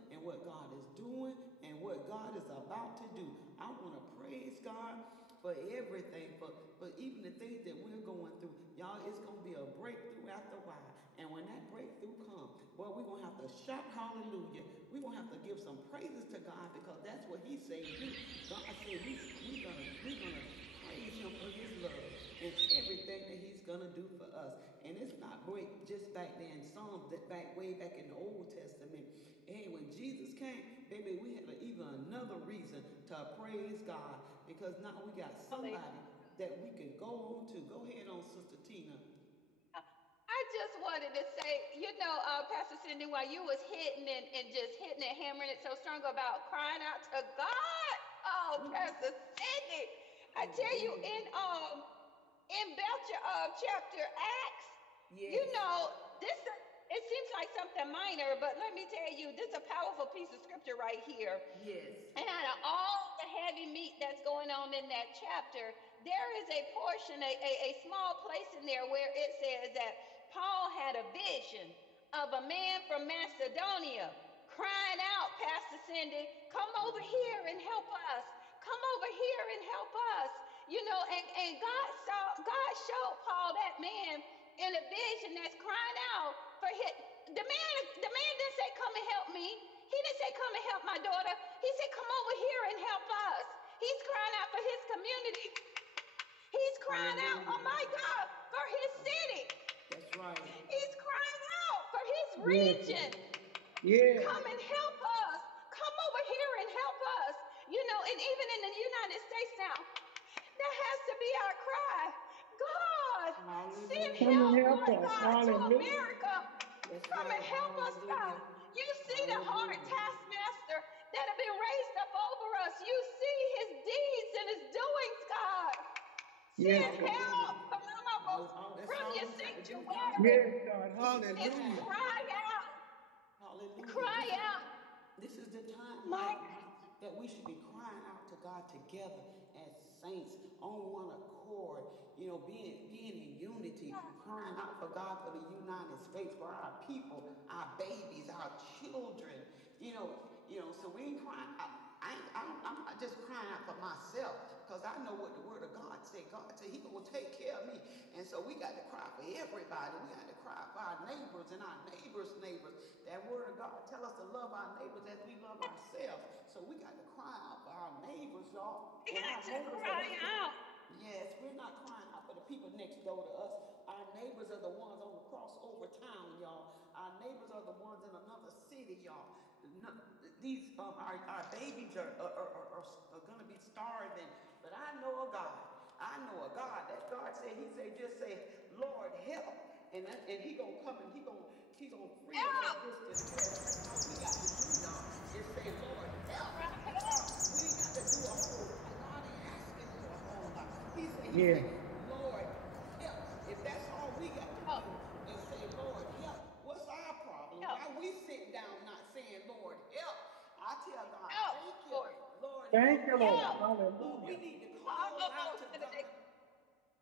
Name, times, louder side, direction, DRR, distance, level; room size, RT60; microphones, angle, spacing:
voice 1, 0.0-36.0 36.4-39.0 48.6-48.7 50.3-51.1 55.1-55.5 61.5-61.9 76.8-77.0 96.9-97.6 99.0-99.1 99.9-100.5 113.4-114.4 116.8-118.4 119.0-119.9 126.7-127.5 128.2-130.2 131.0-131.9 133.4-134.4 135.2-136.6 137.0-151.7 152.0-168.8 169.1-170.2 170.9-196.6 196.8-201.6 202.0-202.5 202.8-205.0 205.3-213.7 214.0-216.1, right 2 dB, 20° right, 0 dB, 2.1 m, -49 dB
sound 1, 17.8-22.9, right 7 dB, 45° right, 0.9 m, -44 dB
voice 2, 40.3-51.8 52.5-54.7 55.3-55.9 56.2-56.6 56.9-61.6 62.2-65.7 66.0-71.7 72.1-74.1 74.5-84.2 84.6-86.3 86.6-86.9 87.3-89.6 89.9-95.5 96.3-99.5 100.5-103.2 103.7-103.8 104.2-105.4 105.7-109.8 110.3-113.4 113.9-116.7 117.1-118.4 118.7-120.8 121.1-125.8 126.6-128.4 128.9-130.4 131.4-132.8 133.9-134.7 136.0-136.4 143.9-144.1 169.1-170.5 192.3-192.7 196.6-197.3 204.7-204.8 207.6-207.8 211.3-211.5 211.9-212.1 213.2-213.6 214.9-216.1, left 6 dB, 35° left, 12 dB, 0.7 m, -39 dB
voice 3, 102.4-102.7 103.8-104.3 114.2-115.9 126.6-127.1 130.2-131.8 201.3-201.6 212.7-214.1, right 12 dB, 80° right, 15 dB, 0.3 m, -29 dB
sound 2, 193.1-206.4, left 2 dB, 15° left, 1.0 m, -44 dB
16.5 x 8.3 x 4.8 m, 2.2 s
hypercardioid pair, 85°, 0 cm